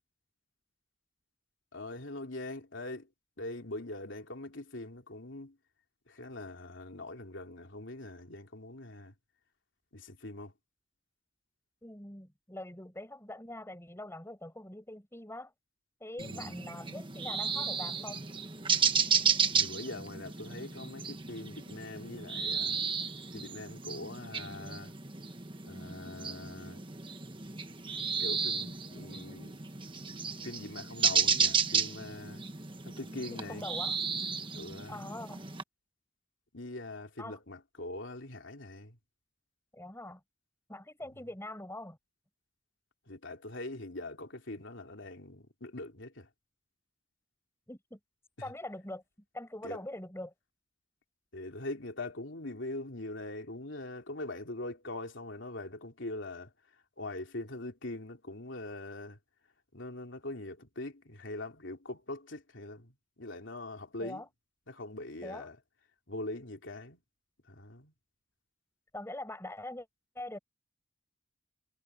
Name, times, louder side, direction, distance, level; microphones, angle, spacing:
voice 1, 1.7-3.1 3.4-5.5 6.1-9.1 9.9-10.5 16.2-16.6 19.6-22.8 23.3-24.9 25.7-26.8 28.2-29.5 30.4-32.4 32.8-33.6 34.5-35.0 36.5-39.0 43.1-46.3 49.6-49.8 51.3-56.5 57.0-59.2 59.7-62.9 63.2-64.2 64.7-65.6 66.1-67.0 67.5-67.9, left 2 dB, 70° left, 3.5 m, -42 dB
voice 2, 11.8-15.5 16.0-18.2 33.3-34.0 34.9-35.4 37.2-37.4 39.7-40.2 40.7-42.0 47.7-48.0 48.4-49.0 49.3-50.3 64.0-64.3 65.2-65.5 68.9-69.9 70.2-70.4, left 1 dB, 15° left, 7.2 m, -43 dB
sound 1, 16.2-35.6, right 6 dB, 25° right, 1.4 m, -33 dB
head